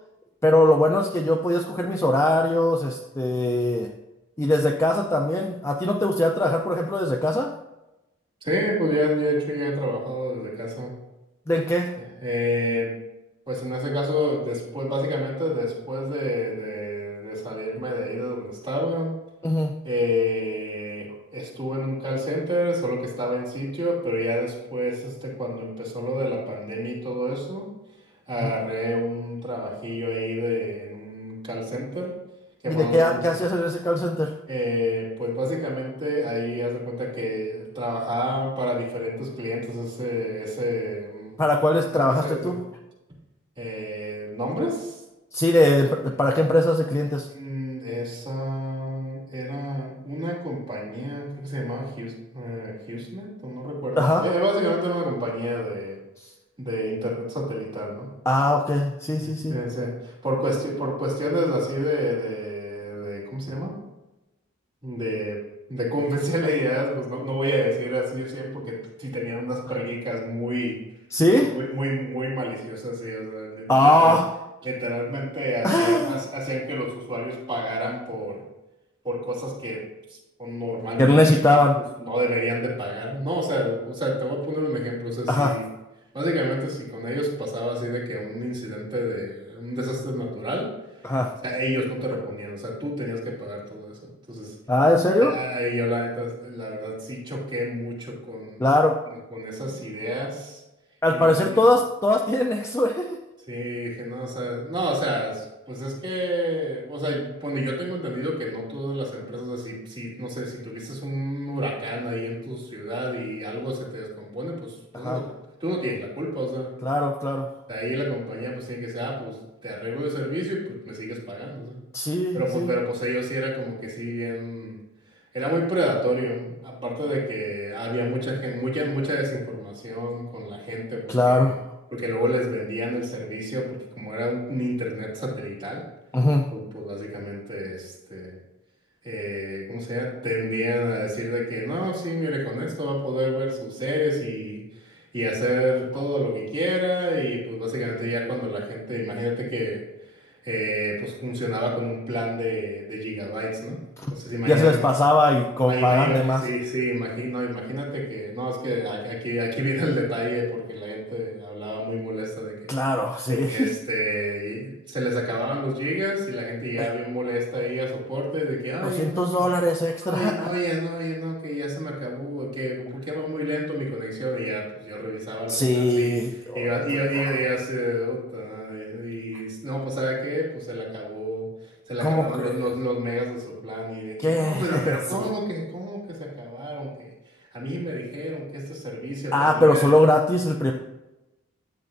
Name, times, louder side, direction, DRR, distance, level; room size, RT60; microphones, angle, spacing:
voice 1, 0.4-3.9 4.4-7.5 11.5-12.0 19.4-19.7 28.4-28.5 32.7-34.3 41.4-42.6 45.3-47.3 54.0-54.3 56.2-56.3 58.3-59.6 71.1-71.6 73.7-74.3 75.6-76.2 81.0-81.8 85.3-85.6 91.0-91.3 94.7-95.4 98.6-99.0 101.0-103.2 114.9-115.2 116.8-117.5 121.9-122.7 131.1-131.6 136.1-136.5 154.0-154.1 154.5-156.4 162.7-163.7 166.8-166.9 168.8-170.5 175.5-176.7 177.1-177.2 182.0-182.7 184.2-185.3 189.3-190.7, left 1 dB, 15° left, 2 dB, 0.4 m, -21 dB
voice 2, 8.4-10.9 12.0-12.9 13.5-19.1 19.8-27.7 28.3-32.1 32.6-33.2 34.5-41.4 42.0-42.5 43.6-45.0 46.2-46.3 47.3-56.0 56.6-58.1 59.2-63.8 64.8-65.4 65.7-70.8 71.4-74.1 74.6-78.4 79.0-79.8 80.4-85.6 86.1-90.7 91.0-91.1 91.4-94.5 95.2-98.6 99.3-100.6 101.1-101.6 103.5-115.3 115.6-116.7 117.7-119.4 119.6-121.8 122.3-124.8 125.3-131.5 131.9-135.8 136.5-138.4 139.0-150.1 150.4-153.8 154.1-154.8 155.7-162.7 163.3-169.3 170.1-176.2 176.5-181.5 181.9-187.1 187.5-189.9 190.7-190.8, equal, 25° right, -6 dB, 2.8 m, -29 dB
11.0 x 8.0 x 2.6 m, 0.98 s
head